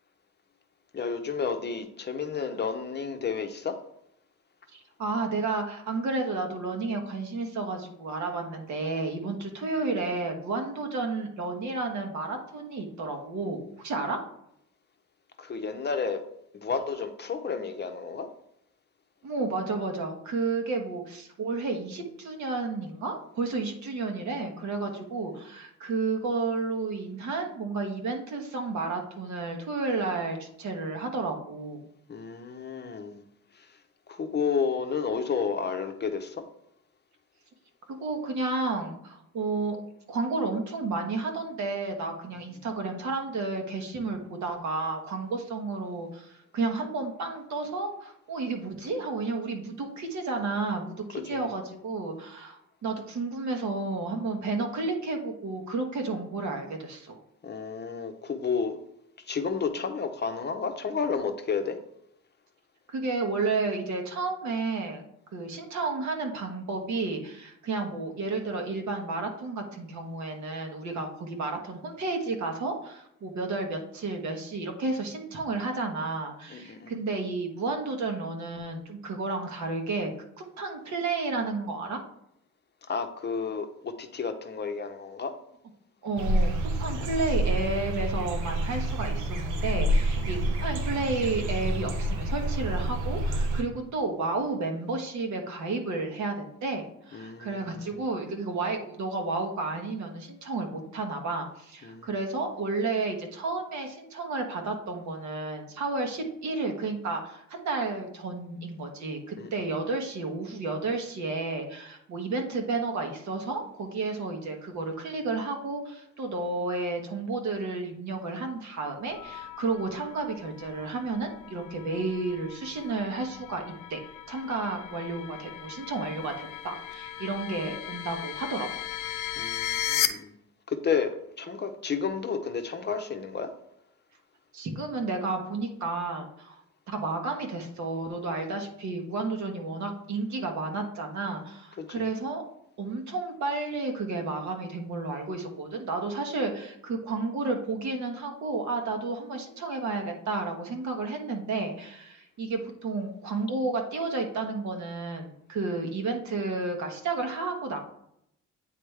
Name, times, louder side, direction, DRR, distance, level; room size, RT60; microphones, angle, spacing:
voice 1, 0.9-3.8 15.4-16.2 16.6-18.3 32.1-33.2 34.1-36.4 51.1-51.5 57.4-58.8 59.3-61.8 76.5-76.9 82.9-85.3 87.0-87.1 90.1-90.4 97.1-98.0 101.8-102.1 109.4-109.5 129.4-130.3 130.7-133.5 141.8-142.1, left 6 dB, 35° left, 7 dB, 0.7 m, -31 dB
voice 2, 4.7-14.2 19.2-31.8 37.9-39.8 40.1-57.2 62.9-65.0 65.3-80.1 80.4-82.0 86.0-123.6 123.9-124.0 124.3-128.7 129.0-129.2 134.5-136.6 136.9-142.4 142.8-157.8, right 3 dB, 70° right, 4 dB, 1.2 m, -32 dB
sound 1, 86.2-93.6, right 1 dB, 90° right, 0.8 m, -28 dB
sound 2, 119.1-130.1, left 11 dB, 85° left, 0.6 m, -36 dB
8.5 x 3.4 x 3.3 m, 0.75 s
cardioid pair, 90°, 30 cm